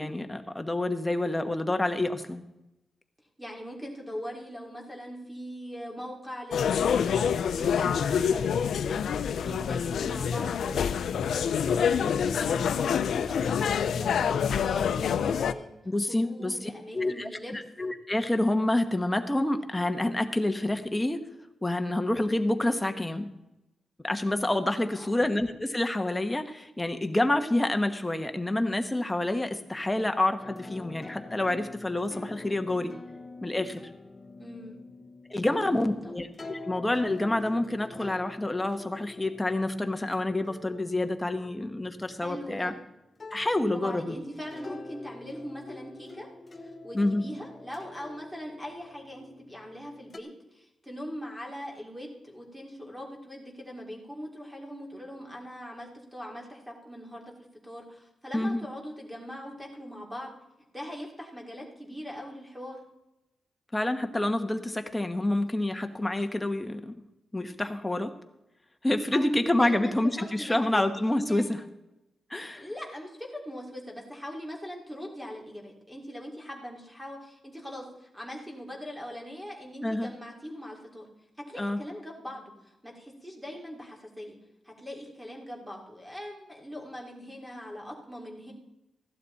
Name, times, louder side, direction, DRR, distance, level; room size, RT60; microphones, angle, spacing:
voice 1, 0.0-2.4 15.8-21.2 21.6-23.3 24.0-32.9 33.4-33.8 35.3-42.7 43.3-44.1 46.9-47.2 58.3-58.6 63.7-66.9 67.3-68.1 68.8-71.6 72.3-72.7 79.8-80.1 81.6-81.8, left 1 dB, 10° left, 6 dB, 1.2 m, -28 dB
voice 2, 3.4-9.0 9.4-15.7 16.1-17.5 24.9-25.2 34.4-34.8 35.4-36.1 42.2-42.7 43.6-46.3 46.5-57.3 57.6-60.3 60.7-62.8 69.1-70.8 71.2-71.5 72.5-81.1 81.5-84.4 84.6-88.5, equal, 5° right, -1 dB, 3.4 m, -41 dB
sound 1, 6.5-15.5, left 7 dB, 85° left, 0.6 m, -26 dB
sound 2, 30.4-42.7 43.2-50.2, left 3 dB, 30° left, 1.1 m, -46 dB
15.5 x 11.5 x 4.2 m, 0.92 s
cardioid pair, 100°, 0 cm